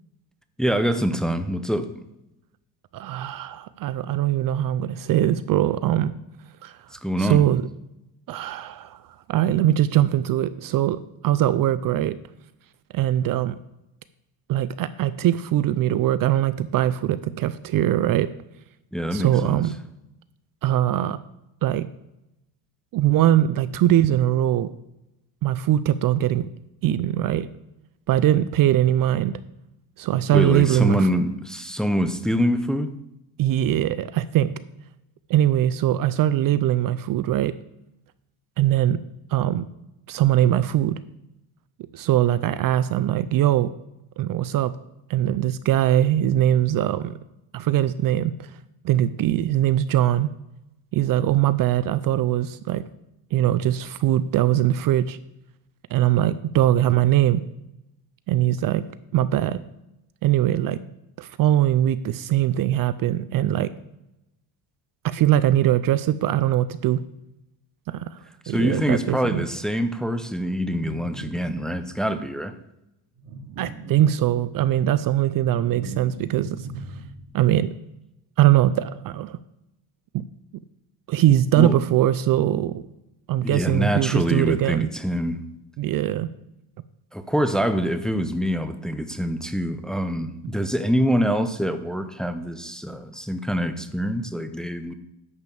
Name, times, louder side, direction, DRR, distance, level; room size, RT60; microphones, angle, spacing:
voice 1, 0.6-2.0 7.0-7.5 18.9-19.6 30.3-32.9 68.4-72.6 81.6-81.8 83.4-85.5 87.1-94.9, equal, ahead, 9 dB, 0.6 m, -25 dB
voice 2, 2.9-6.1 6.6-6.8 7.2-7.6 8.3-9.0 9.3-11.0 11.2-12.2 12.9-13.6 14.5-18.3 19.1-19.7 20.6-21.2 21.6-21.9 22.9-24.7 25.4-26.5 26.8-27.5 28.1-29.4 30.0-31.1 33.4-34.5 35.3-37.5 38.6-39.0 39.3-39.7 40.1-41.0 41.9-43.7 44.2-44.7 45.1-47.1 47.5-48.3 48.8-50.3 50.9-52.8 53.3-55.2 55.9-57.4 58.3-58.8 59.1-59.6 60.2-60.8 61.2-63.7 65.0-67.0 67.9-68.1 68.5-69.4 73.6-76.7 77.3-77.7 78.4-79.4 80.1-80.2 81.1-82.9 83.3-84.9 85.8-86.3, right 12 dB, 50° right, 15 dB, 0.5 m, -21 dB
sound 1, 70.6-72.2 73.1-74.6 75.0-77.4, right 3 dB, 85° right, 3.1 m, -39 dB
11.0 x 5.1 x 7.0 m, 0.89 s
cardioid pair, 110°, 45 cm